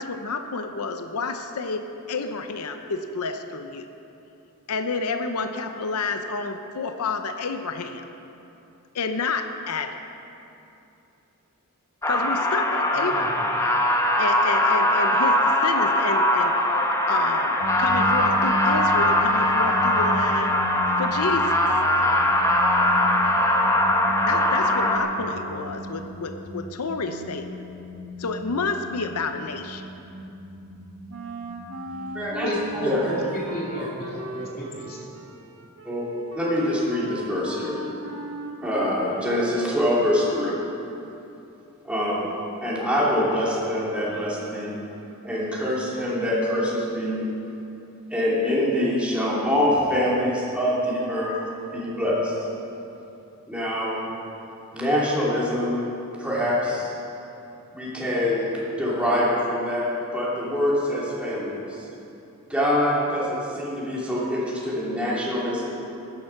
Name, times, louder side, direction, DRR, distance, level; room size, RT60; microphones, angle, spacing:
voice 1, 0.0-1.8 2.1-3.9 4.7-8.0 8.9-10.0 12.1-20.6 21.0-21.7 22.0-22.1 24.2-27.6 28.2-29.8, left 4 dB, 80° left, 7 dB, 0.7 m, -30 dB
sound 1, 12.0-25.0, left 1 dB, 15° left, 1.1 m, -21 dB
voice 2, 12.9-13.3 32.4-35.2, left 1 dB, 45° left, -3 dB, 2.7 m, -32 dB
sound 2, 17.6-33.4, equal, 45° right, 1.5 m, -36 dB
Wind instrument woodwind instrument, 31.1-40.1, right 1 dB, 60° right, 1.4 m, -38 dB
voice 3, 32.1-32.5 32.7-33.0 35.8-36.1 36.3-37.8 38.6-40.6 41.8-42.3 42.6-44.8 45.2-47.3 48.1-51.3 51.7-52.3 53.5-54.0 54.7-55.9 56.2-56.9 57.7-58.5 58.8-61.6 62.5-65.7, left 1 dB, 5° right, -7 dB, 2.8 m, -24 dB
14.0 x 10.5 x 5.9 m, 2.9 s
head